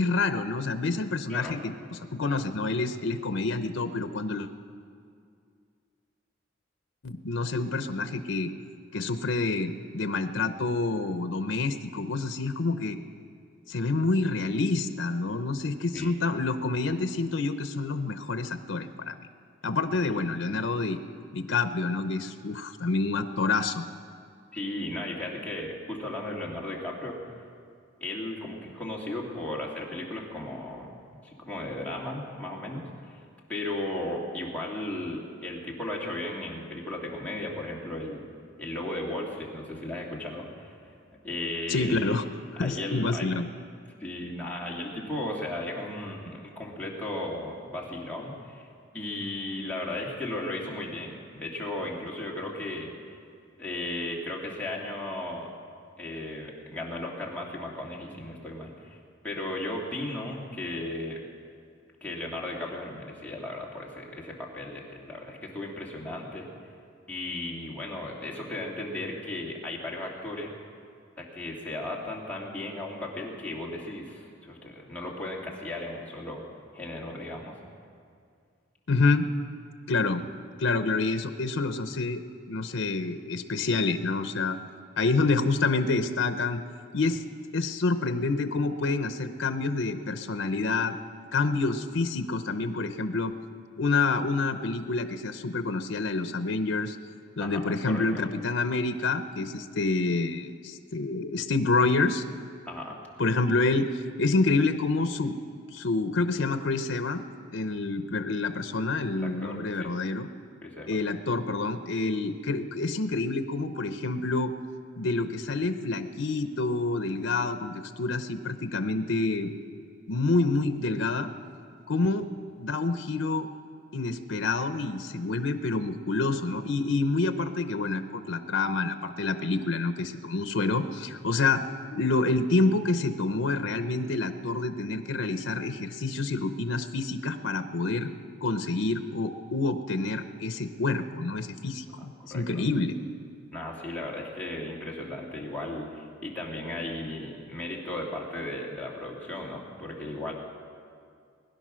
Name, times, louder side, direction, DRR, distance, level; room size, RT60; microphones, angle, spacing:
voice 1, 0.0-4.5 7.0-8.5 8.9-13.0 13.7-19.1 19.6-21.0 21.3-23.9 41.7-42.2 42.6-43.5 78.9-79.3 79.9-80.2 80.6-82.2 82.5-84.6 85.0-86.6 86.9-87.2 87.5-91.0 91.3-93.4 93.8-97.0 97.4-102.2 103.2-105.4 105.7-107.2 107.5-110.3 110.9-114.5 115.0-119.5 120.1-121.3 121.9-122.3 122.6-123.5 123.9-131.6 131.9-138.1 138.4-143.0, left 3 dB, 80° left, 9 dB, 0.7 m, -28 dB
voice 2, 24.5-27.2 28.0-33.2 33.5-38.3 38.6-40.9 41.2-42.2 42.6-43.3 44.0-48.7 48.9-53.2 53.6-55.5 56.0-59.0 59.2-61.2 62.0-66.5 67.1-70.5 71.2-76.4 76.7-77.6 80.2-80.3 97.4-98.1 102.7-103.0 109.1-109.9 110.6-110.9 122.0-122.1 142.0-142.6 143.5-150.3, left 1 dB, 10° left, -4 dB, 2.5 m, -36 dB
21.0 x 11.0 x 6.2 m, 2.3 s
head